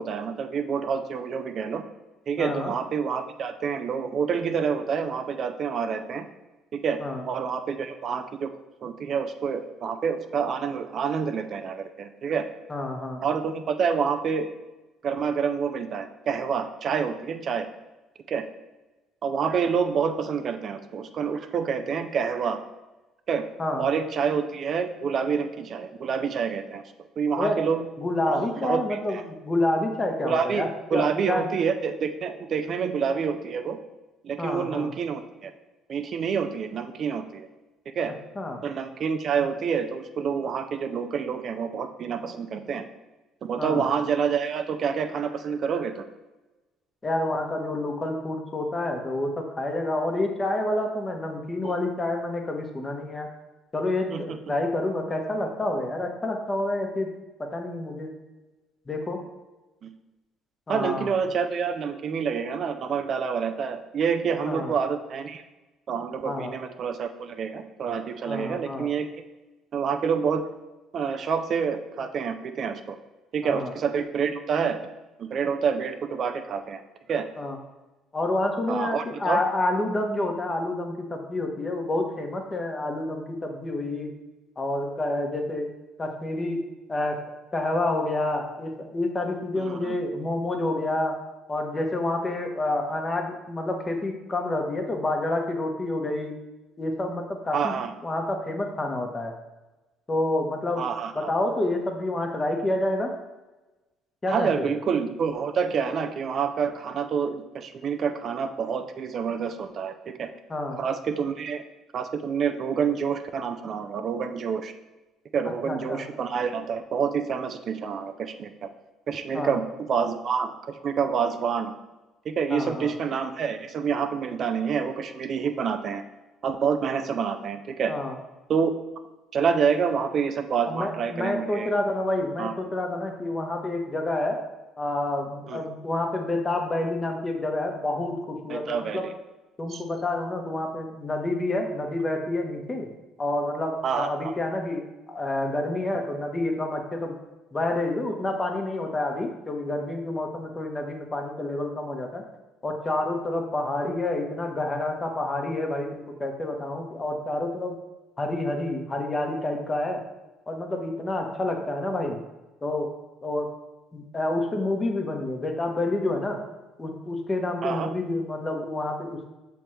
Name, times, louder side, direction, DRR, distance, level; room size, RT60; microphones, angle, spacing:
voice 1, 0.0-1.8 2.3-6.3 6.7-7.0 7.3-8.5 8.8-12.4 13.2-14.5 15.0-17.7 18.3-18.4 19.2-22.6 23.3-23.4 23.8-26.8 27.2-27.8 28.3-29.2 30.2-30.6 30.9-33.8 34.2-35.5 35.9-37.5 38.0-38.1 38.6-42.8 43.4-46.1 51.6-51.7 54.1-54.4 59.8-59.9 60.7-65.4 65.9-69.1 69.7-70.5 70.9-73.0 73.3-74.8 75.2-76.8 77.1-77.2 78.7-79.4 89.5-90.0 97.5-97.9 100.8-101.3 104.3-110.3 110.8-111.6 111.9-114.7 115.3-118.7 119.1-121.7 122.2-126.0 126.4-127.9 128.5-128.7 129.3-131.7 132.4-132.5 135.5-135.6 138.5-139.1 139.7-139.8 143.8-144.1 167.6-167.9, right 6 dB, 50° right, 8 dB, 0.4 m, -27 dB
voice 2, 2.4-2.7 7.0-7.2 12.7-13.2 23.6-23.8 27.4-27.6 28.0-31.5 34.4-34.9 38.4-38.6 43.6-43.9 47.0-53.3 53.7-57.1 57.4-58.1 58.9-59.2 60.7-61.1 64.5-64.7 66.2-66.5 68.3-68.9 73.4-73.7 77.4-77.6 78.1-84.1 84.6-85.7 86.0-86.6 86.9-87.2 87.5-91.2 91.5-96.4 96.8-97.7 98.0-99.3 100.1-100.9 101.1-103.1 104.2-104.7 110.5-110.8 115.7-116.0 119.3-119.6 122.5-122.9 127.9-128.1 130.7-134.4 134.8-139.1 139.6-142.9 143.2-144.8 145.1-147.2 147.5-152.2 152.6-157.8 158.2-160.0 160.5-162.2 162.6-162.9 163.2-163.5 163.9-166.4 166.8-169.3, left 2 dB, 25° left, 3 dB, 1.1 m, -28 dB
6.1 x 3.5 x 4.5 m, 1.1 s
supercardioid pair, 75°, 0 cm